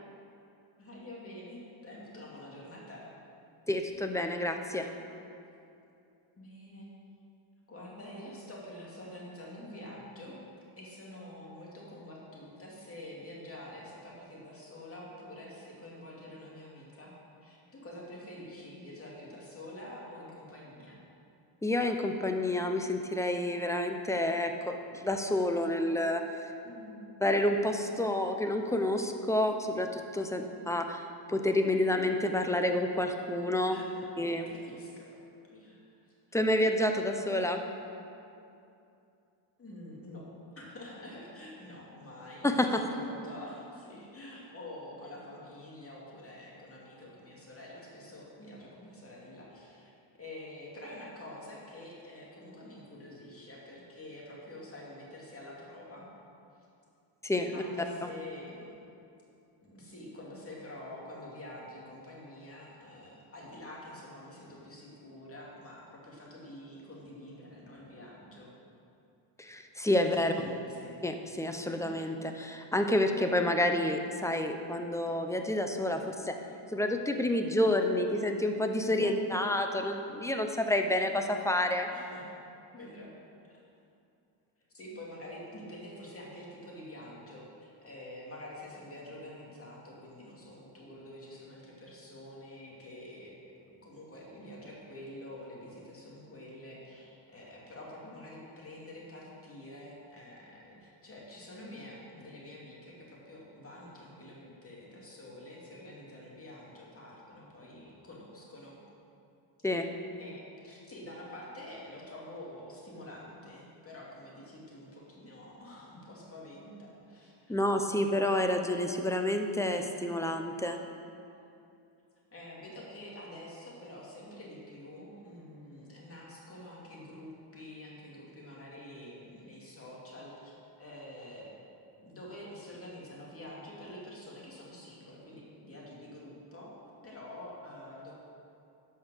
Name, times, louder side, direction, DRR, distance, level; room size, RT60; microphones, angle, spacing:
voice 1, 0.8-3.0 6.4-6.9 7.7-10.4 10.8-17.1 17.4-21.0 26.6-27.1 30.4-30.6 33.7-34.1 34.4-35.1 35.5-36.1 39.6-49.9 50.2-56.1 57.5-58.7 59.6-68.6 70.0-70.9 78.9-79.3 81.9-82.3 82.7-83.1 83.5-83.6 84.7-93.3 93.6-108.8 109.8-109.9 110.2-117.6 122.3-131.5 132.0-136.7 137.0-138.1, left 1 dB, 25° left, -4 dB, 2.5 m, -47 dB
voice 2, 3.7-4.9 21.6-26.5 27.2-33.8 34.2-34.5 36.3-37.6 42.4-42.8 57.2-57.5 58.0-58.1 69.4-70.5 71.0-76.3 76.7-81.9 109.6-109.9 117.5-120.8, left 1 dB, 5° left, 5 dB, 0.6 m, -29 dB
11.0 x 5.7 x 6.5 m, 2.7 s
cardioid pair, 120°, 49 cm